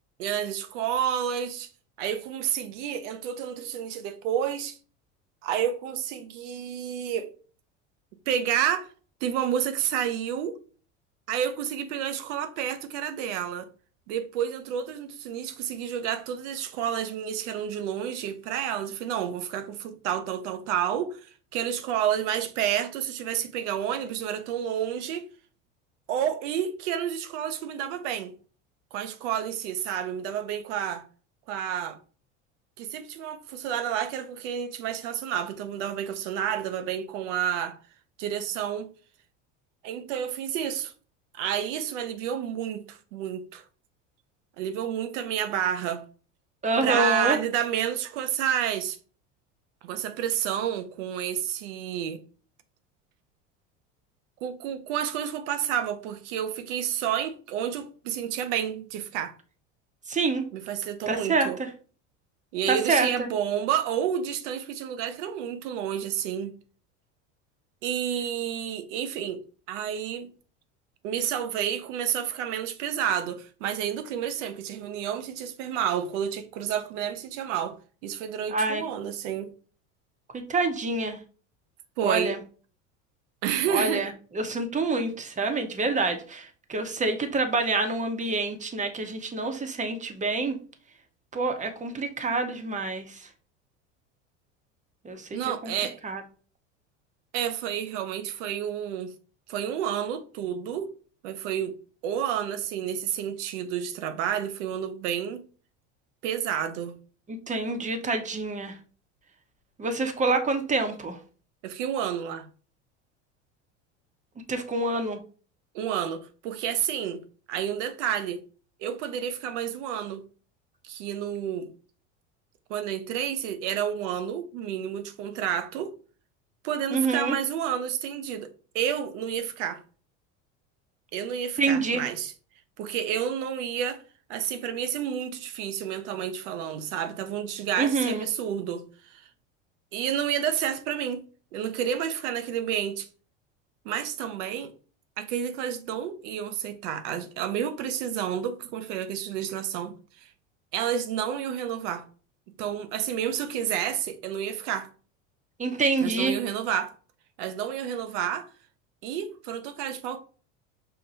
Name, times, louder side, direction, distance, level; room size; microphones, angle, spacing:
voice 1, 0.2-1.7 2.0-4.8 5.4-7.3 8.3-8.9 9.2-10.6 11.3-13.7 14.1-21.2 21.5-25.3 26.1-28.3 28.9-31.0 31.5-32.0 32.8-37.8 38.2-38.9 39.8-40.9 41.3-43.6 44.6-46.0 46.8-49.0 49.8-52.2 54.4-59.3 60.5-61.6 62.5-66.5 67.8-70.3 71.0-77.8 78.0-79.5 82.0-82.3 83.4-84.0 95.3-96.0 97.3-99.1 99.5-100.9 101.2-101.8 102.0-105.4 106.2-107.0 111.6-112.5 115.7-117.2 117.5-118.4 118.8-120.2 120.8-121.7 122.7-126.0 126.6-128.5 128.7-129.8 131.1-132.3 132.8-134.0 134.3-139.2 139.9-141.3 141.5-143.1 143.8-144.7 145.2-149.9 150.2-150.3 150.7-152.0 152.6-154.9 156.0-156.9 157.4-158.5 159.0-160.2, right 9 dB, 70° right, 0.8 m, -30 dB
voice 2, 46.6-47.4 60.1-60.4 61.1-61.5 62.7-63.3 78.5-78.8 80.3-81.2 82.0-82.4 83.7-90.6 91.3-93.2 95.0-95.3 95.6-95.7 96.0-96.2 107.3-108.7 109.8-111.2 114.5-115.2 126.9-127.4 131.6-132.0 137.8-138.3 155.6-156.3, right 3 dB, 20° right, 0.9 m, -27 dB
5.8 x 2.2 x 3.9 m
hypercardioid pair, 90°, 37 cm